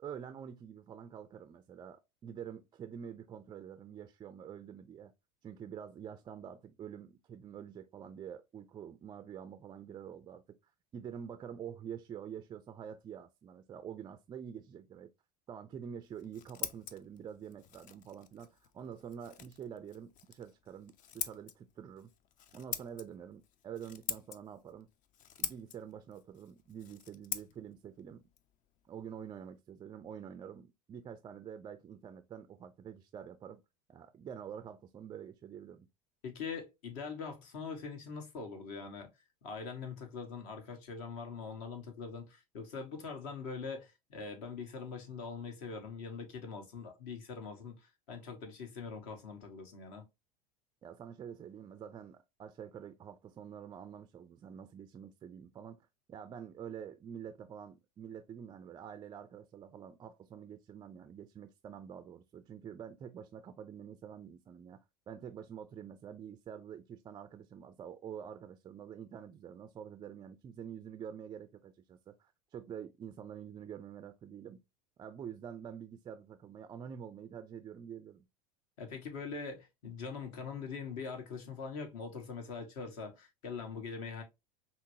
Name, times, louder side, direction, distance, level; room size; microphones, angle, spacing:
voice 1, 0.0-5.1 5.4-10.6 10.9-15.1 15.5-22.1 22.5-24.9 25.4-28.2 28.9-33.6 33.9-35.9 50.8-74.6 75.0-78.3, right 8 dB, 20° right, 0.3 m, -47 dB
Scissors, 16.0-29.6, left 9 dB, 40° left, 0.5 m, -46 dB
voice 2, 36.2-39.1 39.4-50.0 78.8-84.2, left 5 dB, 60° left, 1.3 m, -43 dB
5.6 x 2.0 x 2.6 m
hypercardioid pair, 80°, 21 cm